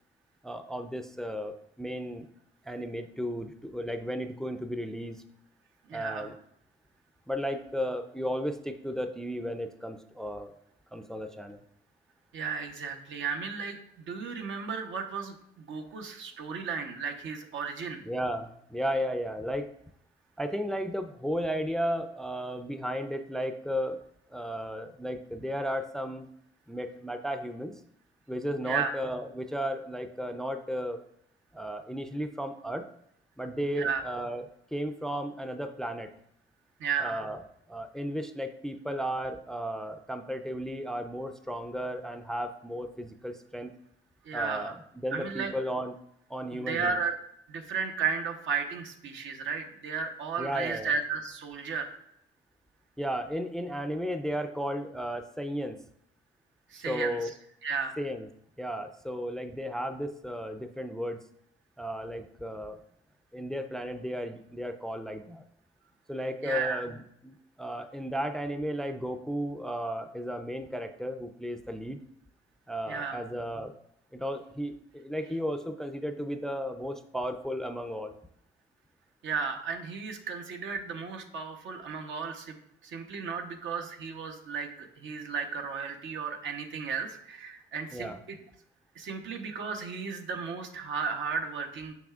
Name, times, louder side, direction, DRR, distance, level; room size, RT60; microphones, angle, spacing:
voice 1, 0.4-2.3 2.7-5.2 5.9-6.3 7.3-10.5 10.9-11.6 18.0-19.7 20.4-24.0 24.3-26.3 26.7-27.7 28.3-31.0 31.5-32.9 33.4-36.1 37.0-37.4 37.7-43.7 44.3-45.9 46.3-47.0 50.4-50.9 53.0-55.8 56.9-57.3 58.0-58.3 58.6-61.3 61.8-62.8 63.3-65.4 66.1-72.0 72.7-73.7 74.1-78.1 87.9-88.2, equal, ahead, 7 dB, 0.4 m, -34 dB
voice 2, 5.9-6.3 12.3-18.0 28.6-28.9 33.7-34.0 36.8-37.2 44.2-44.7 45.1-45.5 46.5-47.2 47.5-52.0 56.7-57.3 57.6-58.0 66.4-66.9 72.9-73.2 79.2-82.6 82.8-88.4 88.9-91.9, right 5 dB, 75° right, 4 dB, 0.9 m, -34 dB
6.6 x 6.0 x 2.4 m, 0.72 s
cardioid pair, 90°, 20 cm